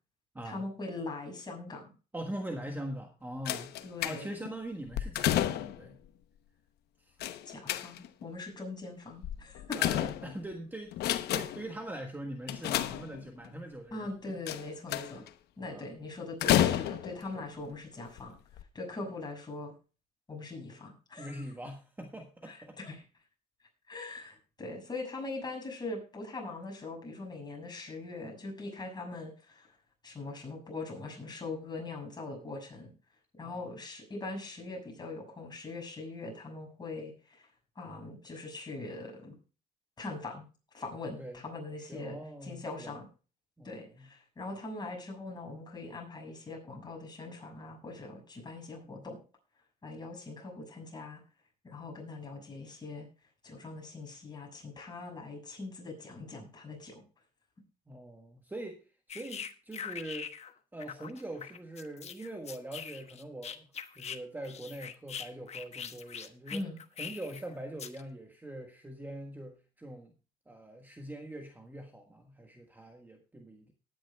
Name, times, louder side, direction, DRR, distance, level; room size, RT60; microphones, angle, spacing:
voice 1, 0.4-1.9 3.8-4.3 7.5-9.8 13.9-15.2 15.6-18.4 18.7-19.7 20.3-21.3 22.5-23.0 23.9-29.8 30.0-32.9 33.4-37.5 37.8-39.4 40.0-40.4 40.7-42.2 42.4-43.1 43.6-49.2 49.8-51.2 51.6-53.1 53.4-57.0 66.5-66.8, left 3 dB, 25° left, 1 dB, 6.4 m, -41 dB
voice 2, 2.1-3.7 4.0-6.0 7.0-7.2 9.7-14.4 14.9-15.0 15.7-16.0 17.2-17.5 21.2-22.8 33.4-33.6 41.2-41.4 41.8-43.0 43.6-44.1 48.8-49.1 57.9-60.4 60.7-66.7 67.0-70.1 70.5-73.7, right 1 dB, 10° right, 4 dB, 1.5 m, -43 dB
sound 1, 3.5-4.5 4.9-5.9 7.2-8.2 9.2-10.5 10.9-11.7 12.5-13.5 14.5-15.3 16.4-17.2 18.1-18.2 18.5-18.6, left 12 dB, 75° left, 0.9 m, -30 dB
sound 2, 59.1-60.5 60.8-64.2 64.4-67.4 67.8-68.0, left 7 dB, 40° left, 1.1 m, -42 dB
18.5 x 10.0 x 2.3 m, 0.34 s
cardioid pair, 110°, 17 cm